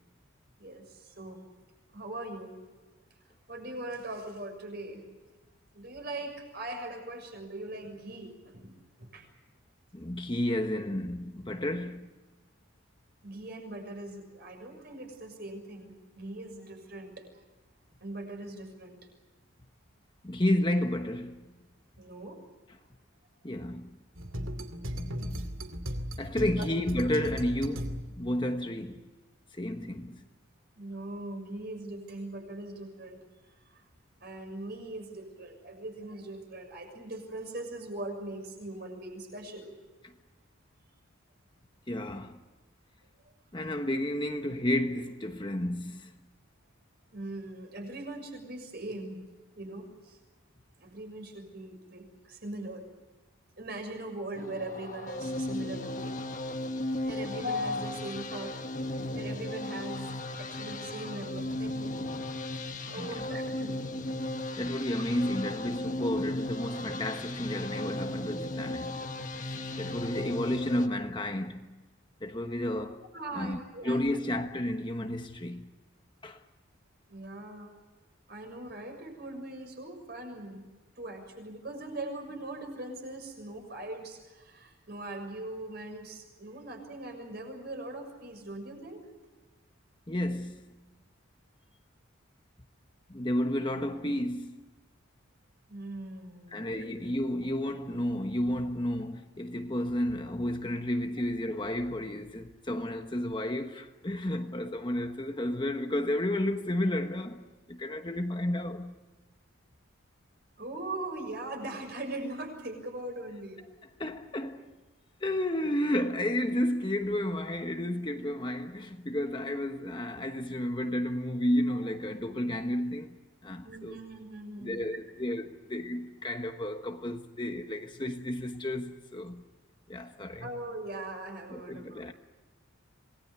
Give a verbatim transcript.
Yes, so how are you? What do you want to talk about today? Do you like, I had a question. Do you like ghee? Ghee as in butter? Ghee and butter is, I don't think it's the same thing. Ghee is different and butter is different. Ghee is like a butter. No? Yeah. Actually, ghee, butter, and you both are three same things. No, ghee is different, butter is different, and me is different. Everything is different. I think differences is what makes human beings special. Yeah. And I'm beginning to hate this difference. Mm, everyone should be same, you know. Everyone should be like similar. Imagine a world where everyone is similar to me, where everyone has the same thought, where everyone has actually the same level of thinking. How would that be? That would be amazing. That would be superb. That would be the most fantastic thing that can ever happen to this planet. That would be the evolution of mankind. That would be the uh, Yeah, glorious exactly. chapter in human history. Yeah, I know, right? It would be so fun to actually, because then there would be no differences, no fights, no arguments, no nothing. I mean, there would be a lot of peace, don't you think? Yes, there would be a lot of peace. And uh, Hmm. you, you you won't know you won't know if the person uh, who is currently with you is your wife or is it someone else's wife or someone else's husband because everyone looks similar no you cannot really find out. Oh, yeah, that I did not think about only. It just came to my mind. It just came to my mind because I was. Uh, I just remembered that a movie, you know, like a doppelganger thing. Uh, so they they they kind of uh, couples. They like switch the sisters. So yeah, sorry. Oh, yeah, I have heard Something like about that. it.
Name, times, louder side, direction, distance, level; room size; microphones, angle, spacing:
voice 1, 0.6-1.4 1.9-2.5 3.5-5.0 5.7-8.7 9.0-9.3 13.2-17.3 18.0-19.1 22.0-22.4 26.5-26.7 30.8-33.2 33.7-33.8 34.2-39.7 47.1-49.2 49.5-50.2 50.8-52.9 53.6-56.2 57.0-58.5 58.9-60.1 60.4-62.0 62.8-63.8 73.1-74.0 77.1-77.8 78.3-80.6 80.9-89.0 95.7-96.9 110.6-113.6 121.7-121.8 123.6-124.8 130.4-132.0, right 1 dB, 50° right, 6.5 m, -40 dB
voice 2, 9.9-12.1 20.2-21.6 23.4-24.0 26.2-29.1 29.5-30.2 41.9-42.4 43.5-46.1 63.0-63.3 64.6-69.0 69.8-71.8 72.2-73.1 73.3-75.8 76.2-76.4 90.1-90.6 93.1-94.6 96.5-109.0 114.0-114.7 115.2-123.1 123.4-124.0 124.6-129.5 129.9-130.5 131.5-132.1, left 1 dB, 20° left, 1.1 m, -32 dB
sound 1, 24.2-28.3, equal, 75° right, 2.6 m, -37 dB
sound 2, 54.4-70.9, left 1 dB, 35° left, 1.5 m, -36 dB
27.0 x 20.5 x 8.2 m
head